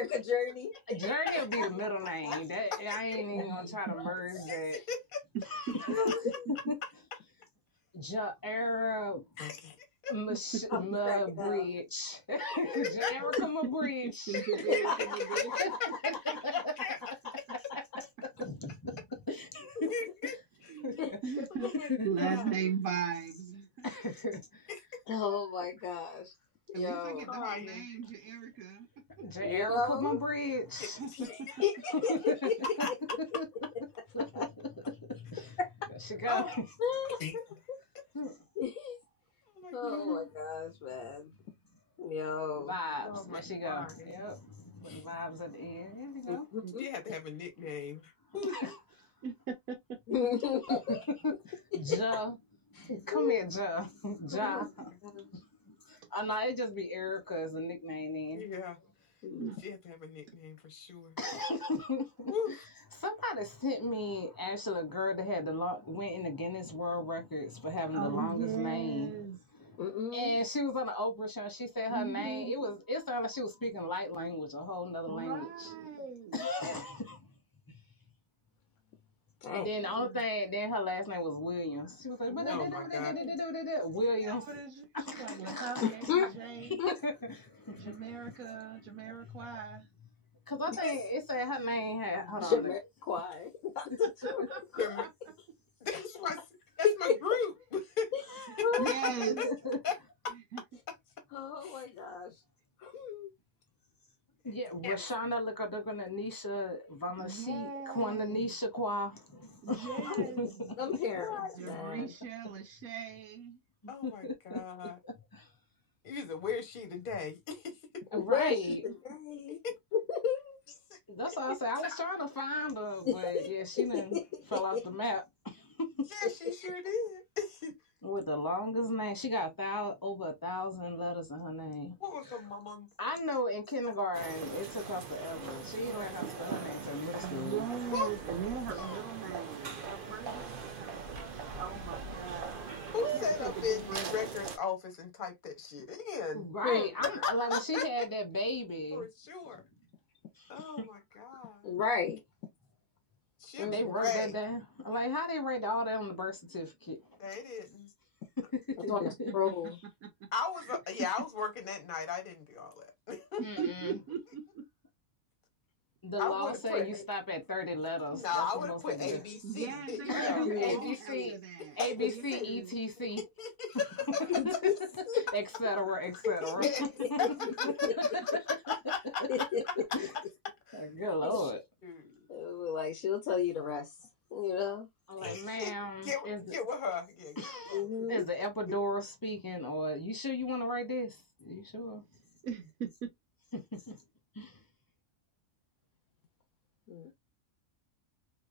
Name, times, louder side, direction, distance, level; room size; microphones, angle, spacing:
voice 1, 0.0-1.0 1.6-1.7 2.2-2.4 3.3-3.6 3.9-4.1 4.4-4.5 5.9-6.4 10.7-11.7 12.7-13.4 14.7-15.2 15.5-15.8 19.8-19.9 21.0-21.1 25.1-26.3 26.7-27.2 29.4-30.2 31.2-32.5 34.3-34.4 35.6-35.7 36.8-37.4 38.6-39.0 39.7-41.3 42.0-42.8 46.3-46.9 50.1-51.0 51.9-52.0 52.7-53.4 54.3-54.6 55.1-55.2 59.2-59.5 69.8-70.4 79.4-79.7 85.8-86.3 86.8-86.9 90.7-90.9 92.4-92.8 93.1-94.4 94.8-94.9 96.8-97.2 98.1-98.2 98.6-98.9 99.2-99.5 101.3-102.4 102.8-103.3 110.0-110.2 110.8-112.1 118.1-118.8 119.1-119.6 119.9-120.6 123.0-123.5 123.8-124.2 124.5-124.8 126.2-126.3 146.6-146.9 151.6-152.2 153.6-153.8 158.9-159.8 170.4-170.8 174.3-174.7 175.1-175.2 176.6-176.7 177.0-177.3 177.8-177.9 179.3-179.8 181.2-181.3 182.3-183.9 184.3-184.9 187.7-188.2 196.9-197.1, left 7 dB, 75° left, 1.1 m, -33 dB
voice 2, 0.9-4.8 5.5-6.1 6.7-6.8 7.9-9.3 10.1-14.5 15.6-15.7 16.4-16.7 18.0-18.1 18.4-19.9 20.2-20.3 20.8-21.2 22.0-22.3 23.8-24.7 29.2-31.0 31.9-32.5 32.8-32.9 33.3-33.5 34.1-34.5 34.9-35.6 36.0-36.6 38.1-38.4 39.8-40.3 42.5-46.5 48.5-48.8 50.7-51.0 51.2-52.4 52.7-54.9 55.4-58.4 61.2-62.6 62.9-69.3 69.6-69.7 70.1-75.7 76.3-77.3 79.5-84.4 85.0-86.1 86.7-88.4 88.9-89.4 90.5-92.7 93.9-94.0 94.4-94.5 98.3-98.6 99.3-99.8 104.4-111.0 113.8-115.5 118.1-118.8 121.1-124.2 124.5-126.0 128.0-132.0 132.2-132.4 133.0-137.7 138.8-139.0 146.3-149.1 149.5-149.6 150.4-150.9 153.6-157.2 158.4-159.3 163.4-164.0 166.0-169.2 170.1-171.3 171.8-173.2 174.3-174.5 175.1-176.7 177.1-177.2 177.6-177.7 179.9-180.1 180.7-181.6 185.1-186.4 187.4-187.8 188.1-192.0 193.5-194.0 194.3-194.6, left 1 dB, 25° left, 0.5 m, -35 dB
voice 3, 3.3-3.9 5.7-5.8 10.3-10.4 13.4-13.5 13.8-13.9 14.3-15.5 20.7-21.7 22.0-23.9 26.7-28.9 31.0-31.3 43.5-43.6 46.6-46.8 49.2-49.8 54.4-54.7 59.4-59.6 67.9-69.4 71.9-72.5 75.1-76.4 79.7-80.2 82.3-83.4 84.2-86.8 87.7-89.8 94.2-95.1 98.8-99.4 100.3-100.6 107.2-108.5 109.6-110.5 111.4-113.6 137.2-142.6 143.1-144.2 159.3-159.5 160.0-160.3 160.6-160.8 163.4-164.6 169.4-172.8 176.6-176.7 177.2-177.7 192.4-193.1, right 7 dB, 85° right, 1.2 m, -39 dB
voice 4, 4.5-5.2 9.4-9.8 10.0-10.1 12.7-13.1 14.7-15.9 16.5-17.0 19.9-20.3 21.6-21.9 22.2-22.5 27.3-27.8 31.0-31.3 32.8-32.9 36.3-36.5 37.2-37.3 39.6-40.1 43.0-44.1 44.8-45.0 46.8-48.6 54.4-54.6 58.3-58.8 59.6-61.2 62.3-62.5 82.5-83.1 92.1-92.4 94.8-95.1 95.8-96.4 96.8-98.1 98.7-99.1 99.4-99.5 99.8-100.0 100.2-100.4 101.6-101.8 104.8-104.9 111.2-111.6 113.9-115.0 116.0-118.0 119.5-119.7 120.9-121.0 121.3-121.6 121.9-122.0 126.1-127.7 132.0-132.9 133.8-133.9 134.3-134.4 137.9-138.1 142.9-146.5 147.1-147.9 148.9-149.6 150.5-151.7 153.4-154.3 157.2-157.9 160.3-163.4 166.2-167.0 168.1-171.3 171.8-172.5 173.2-174.2 176.2-176.8 177.2-177.3 177.6-178.3 178.7-179.7 180.7-180.9 181.8-182.3 185.2-185.7 186.0-187.9, left 6 dB, 40° left, 1.0 m, -37 dB
sound 1, 134.1-144.6, right 6 dB, 50° right, 0.7 m, -41 dB
3.3 x 2.9 x 2.4 m
omnidirectional pair, 1.5 m